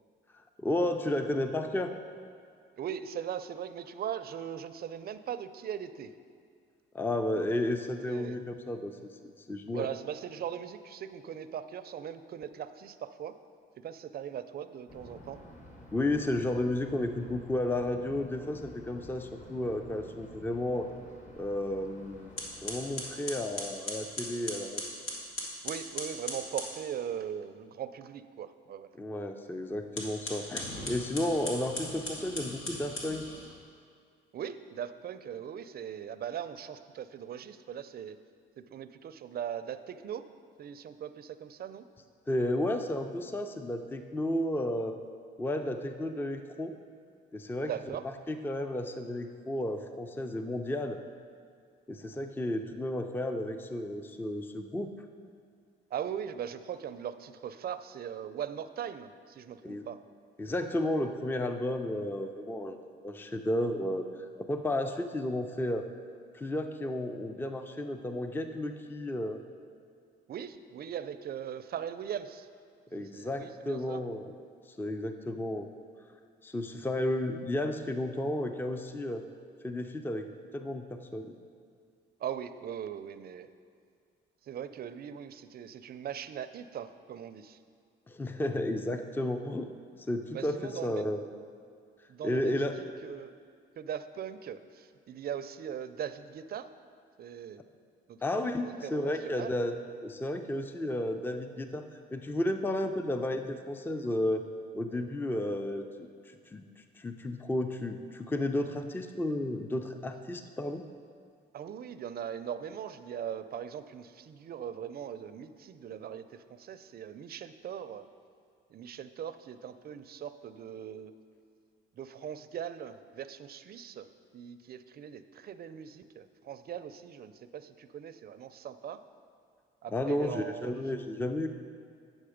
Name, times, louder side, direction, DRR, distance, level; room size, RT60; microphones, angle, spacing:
voice 1, 0.3-2.0 6.9-9.1 9.4-9.9 15.9-20.9 21.4-22.3 22.6-24.8 29.0-33.3 42.3-45.0 45.4-46.7 47.3-47.7 48.0-51.0 51.9-54.9 59.6-59.9 60.4-64.1 64.4-65.9 66.3-69.4 72.9-74.3 74.8-75.7 76.4-79.3 79.6-81.3 88.1-89.7 90.1-91.2 92.2-92.8 98.2-99.7 100.0-104.5 104.7-110.8 129.9-131.5, left 1 dB, 10° left, 7 dB, 0.4 m, -33 dB
voice 2, 2.8-6.1 8.1-8.4 9.7-13.4 13.8-15.4 25.6-28.9 34.3-38.2 38.6-40.3 40.6-41.9 47.6-48.0 55.9-60.0 70.3-72.5 73.0-74.0 82.2-83.5 84.4-87.6 90.3-91.1 92.1-93.3 93.8-96.7 97.2-97.6 98.1-98.2 98.6-99.5 111.5-118.1 118.7-121.2 122.0-129.0 129.8-130.8, right 9 dB, 50° right, 11 dB, 0.4 m, -40 dB
Thunder, 14.9-23.7, equal, 35° left, 1.6 m, -52 dB
sound 1, 21.8-22.0 22.4-26.7 29.8-33.5, left 1 dB, 75° left, 1.8 m, -38 dB
8.7 x 6.3 x 5.0 m, 2.2 s
cardioid pair, 90°, 20 cm